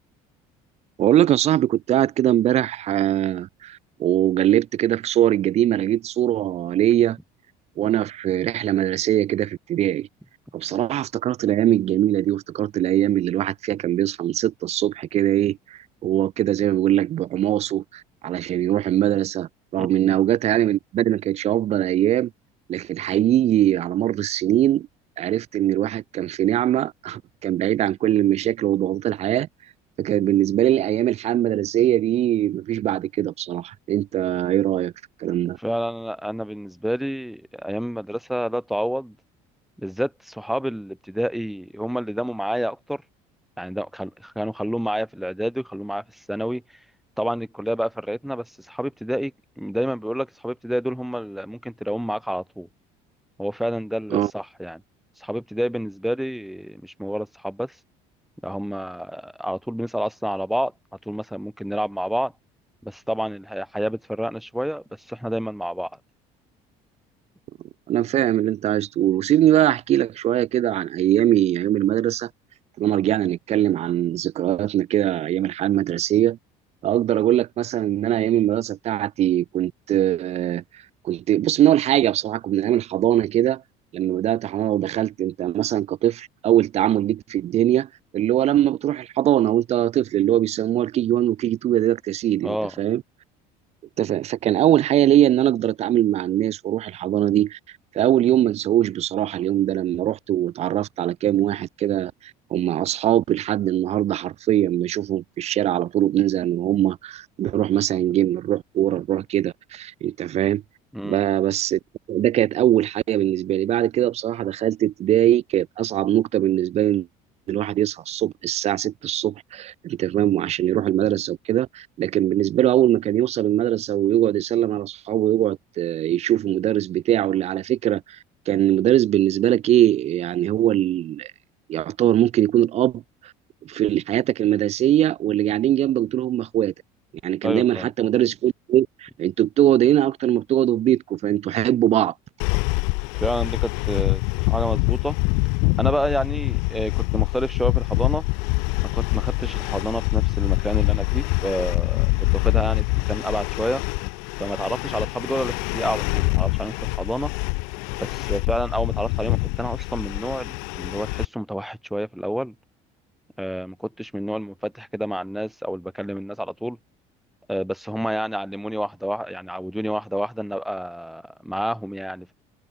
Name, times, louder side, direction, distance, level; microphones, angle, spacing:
voice 1, 1.0-7.2 7.8-10.1 10.5-22.3 22.7-24.9 25.2-29.5 30.0-34.9 35.2-35.6 54.1-54.3 67.9-72.3 72.8-76.4 76.8-80.6 81.0-83.6 83.9-87.9 88.1-93.0 94.0-97.6 97.9-102.1 102.5-110.6 111.0-111.8 112.1-117.1 117.5-128.0 128.5-131.3 131.7-133.0 133.6-136.7 137.2-142.1, right 12 dB, 45° right, 1.5 m, -21 dB
voice 2, 35.6-39.2 39.8-43.0 43.6-46.6 47.2-52.7 53.4-54.8 55.2-57.7 58.4-60.7 61.1-62.3 62.8-65.9 92.4-92.7 110.9-111.2 137.4-137.9 143.1-145.2 145.8-148.2 148.8-153.8 154.4-157.3 158.0-162.5 163.4-166.8 167.5-172.3, equal, ahead, 2.0 m, -29 dB
sound 1, 142.4-161.2, left 39 dB, 90° left, 3.0 m, -24 dB
cardioid pair, 150°, 16 cm